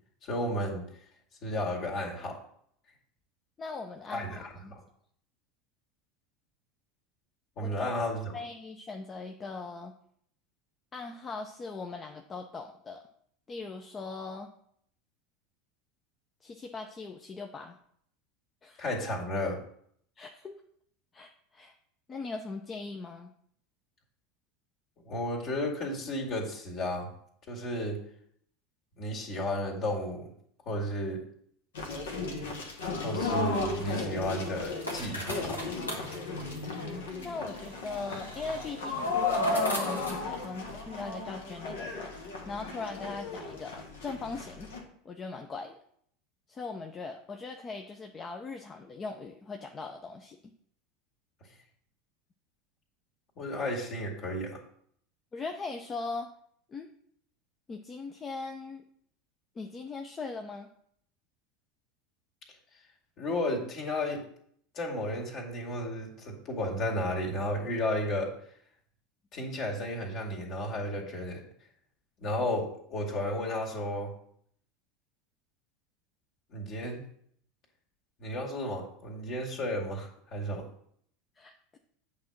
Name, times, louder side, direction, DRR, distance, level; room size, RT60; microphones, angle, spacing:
voice 1, 0.2-0.8 1.4-2.4 4.1-4.8 7.6-8.2 18.8-19.6 25.1-27.1 27.5-28.0 29.0-30.3 30.7-31.2 33.0-35.7 53.4-54.6 63.2-64.2 64.7-68.3 69.3-71.4 72.2-74.1 76.5-77.0 78.2-80.7, left 1 dB, 45° left, -1 dB, 2.2 m, -33 dB
voice 2, 3.6-4.7 7.6-7.9 8.3-9.9 10.9-13.0 13.5-14.5 16.4-17.8 18.6-18.8 20.2-20.6 21.1-21.7 22.1-23.3 37.2-42.1 42.5-44.7 45.0-45.7 46.5-50.5 55.3-56.3 56.7-56.9 57.7-58.8 59.6-60.7 81.4-81.8, left 3 dB, 25° left, 5 dB, 0.7 m, -40 dB
sound 1, 31.8-44.8, left 3 dB, 70° left, 1.3 m, -34 dB
sound 2, 34.1-41.0, left 1 dB, 90° left, 1.4 m, -43 dB
8.5 x 3.7 x 6.0 m, 0.66 s
figure-of-eight pair, 75°, 0 cm